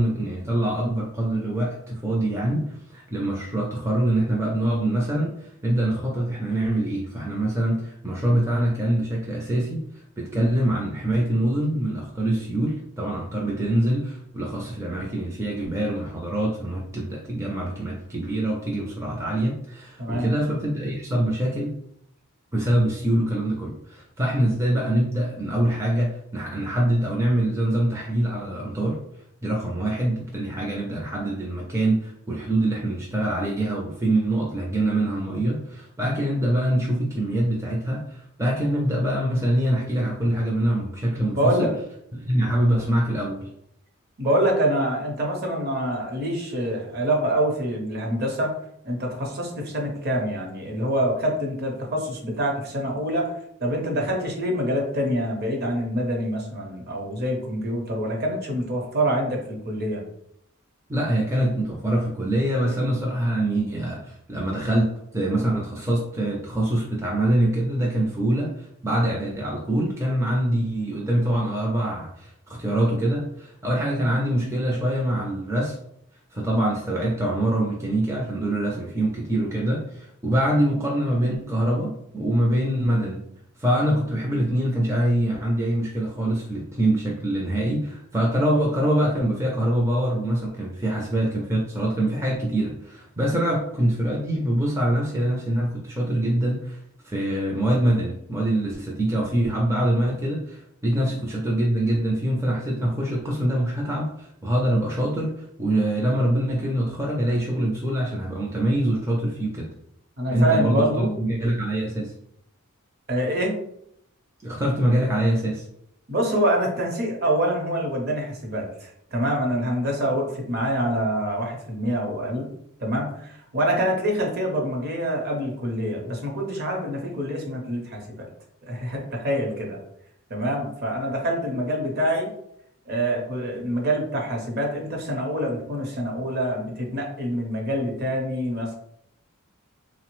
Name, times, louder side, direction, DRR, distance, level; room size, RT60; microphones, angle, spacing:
voice 1, 0.0-9.8 10.2-21.8 22.5-29.0 29.4-41.7 42.1-43.5 60.9-75.8 76.3-83.2 83.6-96.8 97.0-109.7 110.3-112.1 114.4-115.6, right 1 dB, 15° right, -2 dB, 0.4 m, -24 dB
voice 2, 20.0-20.3 41.4-41.7 44.2-48.5 48.8-53.3 53.6-60.0 110.2-111.1 113.1-113.6 116.1-122.5 122.8-128.0 128.7-129.8 130.3-132.3 132.9-138.7, equal, 50° right, 1 dB, 0.7 m, -25 dB
3.1 x 2.0 x 3.0 m, 0.73 s
head